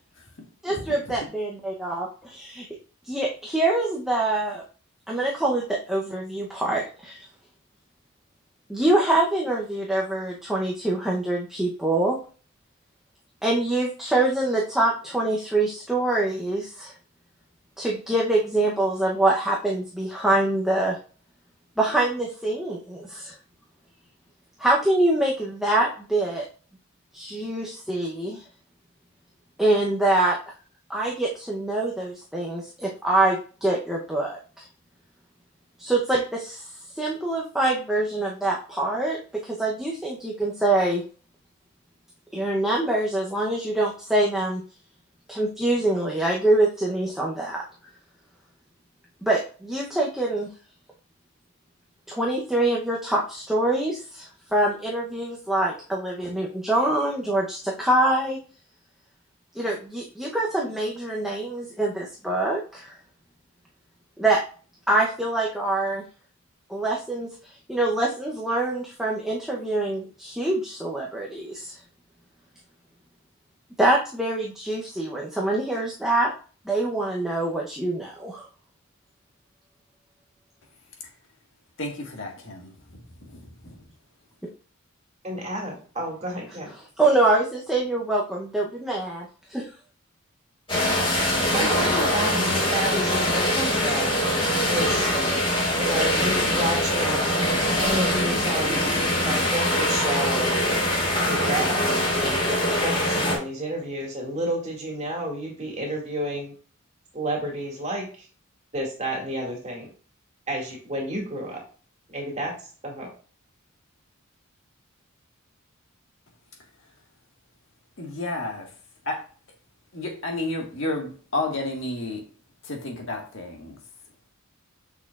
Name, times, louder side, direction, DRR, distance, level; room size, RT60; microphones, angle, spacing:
voice 1, 0.6-2.7 3.0-4.6 5.1-7.2 8.7-12.2 13.4-16.9 17.8-21.0 21.8-23.3 24.6-26.4 27.1-28.4 29.6-30.4 30.9-34.7 35.8-41.0 42.3-44.6 45.3-47.6 49.2-50.5 52.1-54.2 54.5-58.4 59.5-63.0 64.2-64.4 64.9-66.0 66.7-67.3 67.7-71.7 73.8-76.3 76.7-78.5 87.0-89.7, right 2 dB, ahead, -3 dB, 0.7 m, -25 dB
voice 2, 81.8-83.8 118.0-118.7 119.0-119.2 119.9-122.2 122.6-123.8, left 2 dB, 60° left, 1 dB, 1.7 m, -31 dB
voice 3, 85.2-86.7 91.5-94.2 94.7-95.1 95.8-97.3 97.8-98.9 99.1-100.6 101.2-101.7 102.0-102.5 102.8-106.5 107.1-108.0 108.7-109.9 110.5-111.6 112.1-112.5 112.8-113.1, right 1 dB, 30° right, -1 dB, 2.2 m, -30 dB
Roman baths water flows, 90.7-103.4, left 1 dB, 25° left, 2.5 m, -23 dB
6.8 x 5.9 x 2.4 m, 0.39 s
head